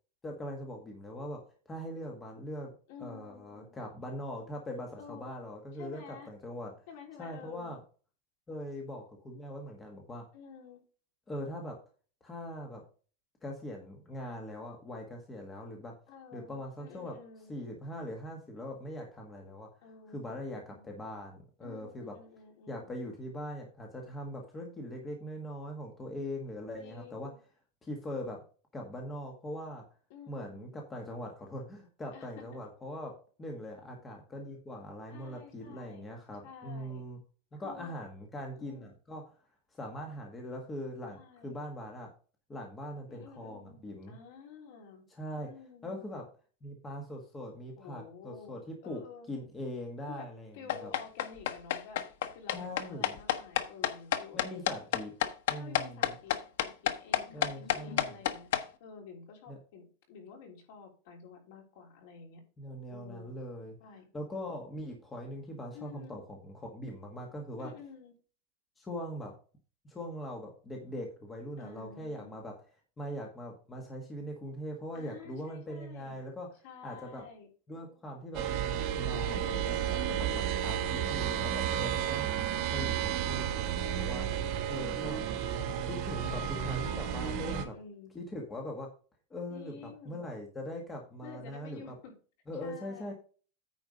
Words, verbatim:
จะกำลังจะบอกบิ่มเลยว่าแบบถ้าให้เลือกบ้านเลือกอืเอ่มอกลับบ้านนอกถ้าเป็นภาษาเออชาวบ้านเราก็คือใช่ไหมเลือกกลับต่างจังหวัดใช่ไหมใช่ไหใช่มเออเพราะว่าเคยบอกกับคุณแม่ไว้เหมือนกันบอกว่าอืมเออถ้าแบบถ้าแบบเกษียณงานแล้วอะวัยเกษียณแล้วหรือแบบเออหรือประมาณสัอืกช่วงแบบมสี่สิบห้าหรือห้าสิบแล้วแบบไม่อยากทำอะไรแล้วอะเอคือบัสอะออยากกลับไปบ้านเอออืมฟีลแบบอืมอืมอืมอืมอยากไปอยู่ที่บ้านอยากอาจจะทำแบบธุรกิจเล็กๆน้อยๆของตัวเองหรืออะไรจริงเงี้ยครับแต่ว่า prefer แบบกลับบ้านนอกเพราะว่าอืเหมือนมกับต่างจังหวัดขอโทษ กลับต่างจังหวัดเพราะว่าหนึ่งเลยอะอากาศก็ดีกว่าไร้ใช่มลพิษใช่อะไรอย่างเงี้ยครับใช่อืมแล้วก็คืออาหารการอืมกินอ่ะก็สามารถหาได้เลยแล้วคือหลังใช่คือบ้านบาสอ่ะหลังบ้านมันเป็นคลออืมอืมอืมงอ่ะบิ๋มอ่าใช่อืแล้วก็คือมแบบมีปลาสดๆมีโหผักสดๆที่ปลูกเออเออกินเองได้คือแบบอะไรอย่างฟิลเงี้ยครับออร์แกนิกอะเนาะแบบคือเราใช่ไม่ต้องอะไรมากมายเออฟิลโอเคไม่มีสารพิษอืใช่ไม่มีมสารพิษกินเองเออหาเองใช่กินอะไรอย่างเงี้ยเออบิ่มก็ชอบเนี่ย บิ่มบิ่มว่าบิ่มชอบต่างจังหวัดมากกว่าอะไรอย่างเงี้ยแนวแนเออวนั้นเลยใช่แล้วก็มีอีกพอยต์หนึ่งที่บาสชอบอืมคำตอบของของบิ่มมากๆก็คือว่าอืมอืมช่วงแบบช่วงเราแบบเด็กๆหรือวัยรุ่นอ่ะอ่เราแค่อยากามาแบบมาอยากมามาใช้ชีวิตในกรุงเทพเพราะว่าอาอยากรู้ว่ามันเป็นใช่ใช่ยังไงแล้วก็ใช่อาจจะแบบด้วยความที่แบบเราแบบอยากจะแบบบังคับนิดนึงว่าแบบเออต้องมาอยู่กรุงเทพอะไรอย่างเงี้ยเพราะว่าเออก็คิดถึงแบบทุกครั้งที่กลับบ้านก็ยังแบบอืมคิดถึงว่าแบบว่าเออจริงหรือแบบเมื่อไหร่จะได้กลับมาเมื่อไหร่จะนะได้มาอยู่ หรือแบบ เออ ใช่เออใช่ใช่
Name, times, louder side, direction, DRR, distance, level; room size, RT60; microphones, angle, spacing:
voice 1, 0.2-1.4 1.6-2.7 3.0-6.7 7.2-7.8 8.5-10.2 11.3-11.8 12.2-12.8 13.4-15.9 16.3-17.2 17.5-19.7 20.1-22.1 22.7-27.3 27.8-28.4 28.7-29.9 30.3-33.1 33.4-37.2 37.6-39.3 39.7-42.1 42.5-44.2 45.1-45.5 45.8-46.3 46.6-49.0 49.3-50.5 50.8-50.9 52.5-53.1 54.3-55.1 55.5-56.1 57.3-58.2 59.5-59.6 62.6-63.8 64.1-67.7 68.8-69.3 69.8-72.5 73.0-76.5 76.8-77.3 77.7-78.4 79.0-82.3 82.7-84.2 84.7-85.2 85.8-87.7 88.1-88.9 89.3-91.9 92.5-93.1, equal, 10° left, 1 dB, 1.4 m, -41 dB
voice 2, 2.9-3.7 5.0-6.3 6.9-7.8 10.3-10.8 16.1-17.5 19.8-20.8 21.6-23.0 26.8-27.4 30.1-30.7 32.1-32.5 35.1-36.1 36.4-37.0 37.6-38.0 38.5-38.9 41.1-41.6 43.1-43.8 44.1-45.0 45.3-46.0 47.8-48.6 48.8-49.3 50.1-50.3 50.5-52.0 52.3-54.7 55.5-58.5 58.8-62.4 62.9-63.4 63.8-64.1 65.7-66.2 67.6-68.1 71.6-72.3 74.9-76.2 76.6-77.5 79.8-81.0 81.7-82.1 83.7-84.1 87.5-88.1 89.5-90.2 91.2-92.2 92.6-93.1, left 6 dB, 55° left, 2 dB, 3.5 m, -50 dB
sound 1, 50.7-58.6, left 11 dB, 70° left, 1.1 m, -29 dB
sound 2, 78.3-87.6, right 9 dB, 40° right, 1.5 m, -32 dB
9.4 x 4.6 x 5.1 m, 0.37 s
supercardioid pair, 175°, 0 cm